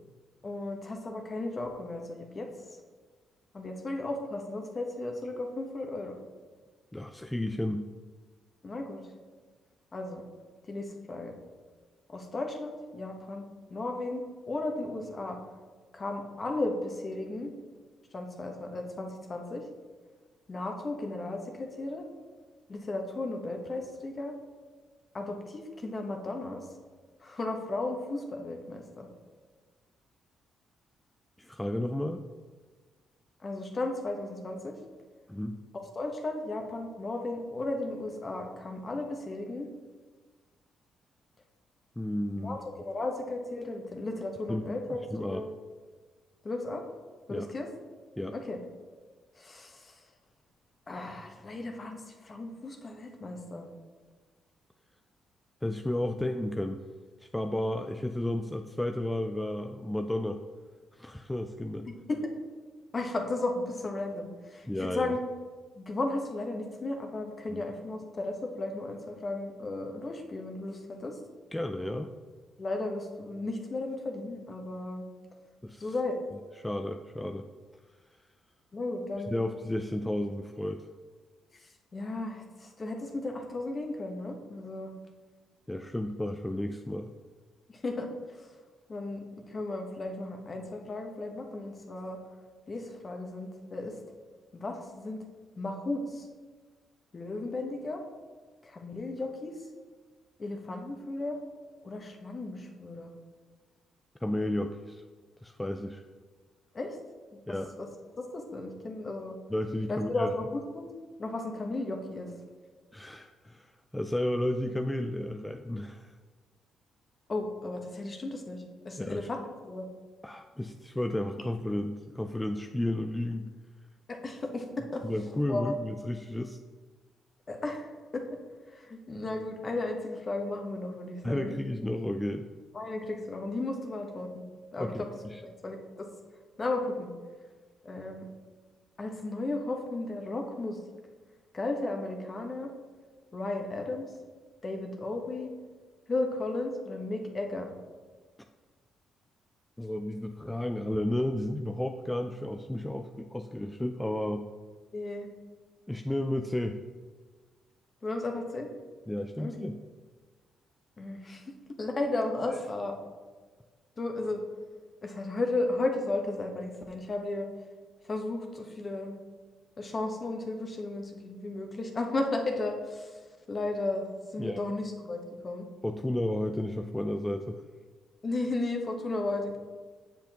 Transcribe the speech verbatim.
Und hast aber keine Joker mehr. Also ich hab jetzt. Und jetzt will ich aufpassen, sonst fällst du wieder zurück auf fünfhundert Euro. Das kriege ich hin. Na gut. Also, die nächste Frage. Aus Deutschland, Japan, Norwegen oder den U S A kamen alle bisherigen, Stand zwanzig zwanzig, NATO-Generalsekretäre, Literatur-Nobelpreisträger, Adoptivkinder Madonnas oder Frauen-Fußball-Weltmeister. Die Frage nochmal. Also Stand zwanzig zwanzig. Mhm. Aus Deutschland, Japan, Norwegen oder den U S A kamen alle bisherigen hm. NATO-Generalsekretäre, Literatur-Nobelpreisträger. Du nimmst A? Du riskierst? Ja. Okay. Ah, leider waren es die Frauen-Fußball-Weltmeister. Hätte ich mir auch denken können. Ich war aber, ich hätte sonst als zweite Wahl war Madonna. Das genannt. Ich fand das auch ein bisschen random. Ich ja, würde sagen, ja. Gewonnen hast du leider nichts mehr, aber wir können ja einfach mal aus Interesse vielleicht nur ein, zwei Fragen äh, durchspielen, wenn du Lust hättest. Gerne, ja. Leider wirst du nichts mehr damit verdienen, aber das so sei es. Schade, schade. Na gut, dann. Ich bin ja auf die sechzehntausend gefreut. Ja, du hättest mit den achttausend gehen können, ne? Also. Ja, stimmt, mach ich beim nächsten Mal. Ja, dann können wir vielleicht noch ein, zwei Fragen vielleicht machen. Und zwar, die nächste Frage sind, ist, was sind Mahuts? Löwenbändiger, Kameljockeys, Elefantenführer oder Schlangenbeschwörer? Kameljockeys, das weiß ich. Echt? Was, ja. was, was ist das denn? Ich kenne also. Leute, die weiß weder, was Mahut sind, noch was ein Kameljockey ist. Das sind einfach Leute, die Kamel äh, reiten. Oh, aber tatsächlich stimmt das nicht. Es ist ja, ein Elefantenführer. Ach, Mist, ich wollte einfach Confidence, Confidence spielen und lügen. Ja, cool, wow. Wenn es richtig ist. Na gut, eine einzige Frage machen wir noch, würde ich sagen. Eine kriege ich noch, okay. Eine kriegst du noch und die musst du beantworten. Aber okay. Ich glaube, das ist das. Na, mal gucken. Ähm, als neue Hoffnung der Rockmusik galt der Amerikaner Ryan Adams, David Bowie, Phil Collins oder Mick Jagger. Also diese Fragen alle, ne, die sind überhaupt gar nicht auf mich ausgerichtet, aber yeah. Ich nehme C. Du nimmst einfach C? Ja, ich nehme C. Leider war es A. Du, also, es hat heute, heute sollte es einfach nicht sein. Ich habe dir versucht, so viele Chancen und Hilfestellungen zu geben wie möglich, aber leider, leider sind wir ja. doch nicht so weit gekommen. Fortuna war heute nicht auf meiner Seite. Nee, nee, Fortuna war heute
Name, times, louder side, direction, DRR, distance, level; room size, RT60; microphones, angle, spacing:
voice 1, 0.4-2.5 3.5-6.2 8.6-9.0 9.9-10.2 10.7-11.3 12.1-13.4 13.7-14.2 14.5-15.4 15.9-17.5 18.1-19.6 20.5-22.0 22.7-24.3 25.1-26.6 27.2-29.1 33.4-34.7 35.9-39.7 42.4-45.5 46.4-46.8 47.3-47.7 48.3-48.6 49.4-49.9 50.9-53.7 62.1-62.3 62.9-64.7 64.9-65.2 65.8-71.1 72.6-75.1 75.8-76.2 78.7-79.4 81.9-84.9 87.8-88.1 88.9-92.2 92.7-93.9 94.5-95.2 95.6-96.3 97.1-98.0 98.6-99.5 100.4-101.4 101.8-103.1 106.7-106.9 107.8-107.9 108.3-109.3 109.9-110.9 111.2-112.3 117.3-118.6 118.8-119.4 119.6-119.8 124.1-124.6 124.9-125.0 125.5-125.7 127.5-127.9 128.1-128.2 128.7-131.6 132.7-134.4 134.7-134.9 135.4-136.1 136.6-137.1 137.8-138.2 139.0-140.8 141.5-142.7 143.3-144.1 144.6-145.5 146.1-147.7 154.9-155.3 158.0-158.7 159.4-159.5 161.0-161.4 161.8-162.9 164.0-164.4 165.0-167.5 168.1-169.1 169.8-173.1 173.5-174.0 174.3-175.7 178.2-179.6, left 2 dB, 35° left, 3 dB, 1.1 m, -34 dB
voice 2, 6.9-7.9 31.4-32.2 35.3-35.6 42.0-42.6 44.5-44.8 45.1-45.4 47.3-47.5 48.2-48.4 55.6-56.8 57.2-60.4 60.9-61.9 64.7-65.2 67.5-67.6 71.5-72.1 75.6-75.9 76.6-77.5 79.3-80.9 85.7-87.1 104.2-105.0 105.4-106.0 107.5-107.7 109.5-110.3 112.9-116.1 119.0-119.3 120.2-123.5 125.0-126.6 131.2-132.5 134.8-135.4 149.8-154.5 155.9-156.8 159.1-159.8 174.4-174.6 175.8-177.6, left 1 dB, 10° left, 5 dB, 0.3 m, -32 dB
7.8 x 6.7 x 2.9 m, 1.4 s
cardioid pair, 90°, 0 cm